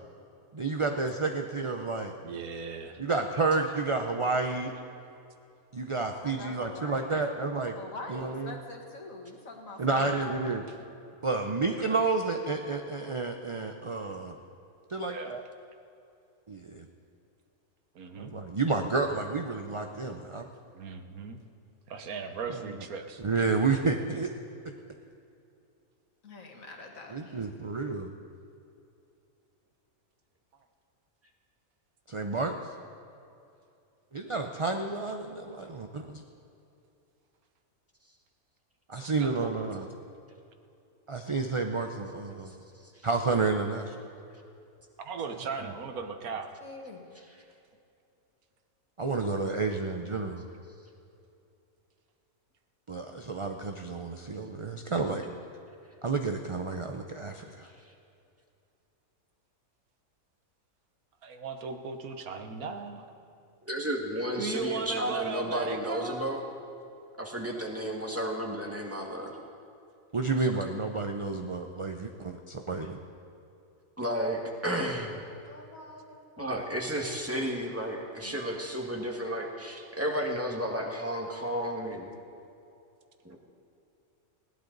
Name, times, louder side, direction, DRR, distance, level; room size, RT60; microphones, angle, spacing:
voice 1, 0.5-2.1 3.0-4.7 5.7-7.8 8.1-8.6 9.8-10.6 11.2-14.4 14.9-15.4 16.5-16.9 18.2-20.5 22.5-22.6 23.2-24.3 27.1-28.1 32.1-32.7 34.1-36.1 38.9-39.9 41.1-42.5 43.0-43.9 49.0-50.5 52.9-55.2 56.0-57.7 70.1-73.0, right 3 dB, 35° right, 4 dB, 0.5 m, -30 dB
voice 2, 2.2-3.0 15.1-15.4 17.9-18.3 20.7-21.4 21.9-23.2 39.0-39.5 45.0-46.5 61.2-63.1 64.4-66.3, right 5 dB, 80° right, 6 dB, 1.6 m, -37 dB
voice 3, 6.2-7.4 7.8-10.6 26.2-27.5 46.6-47.0 62.6-62.8 75.4-76.8 77.3-77.6 77.9-78.4, left 2 dB, 65° left, 2 dB, 2.2 m, -45 dB
voice 4, 63.6-66.4 67.2-69.4 70.6-70.7 74.0-75.2 76.4-82.1 83.2-83.4, equal, 10° right, 0 dB, 1.8 m, -32 dB
20.0 x 17.0 x 4.0 m, 2.7 s
omnidirectional pair, 1.5 m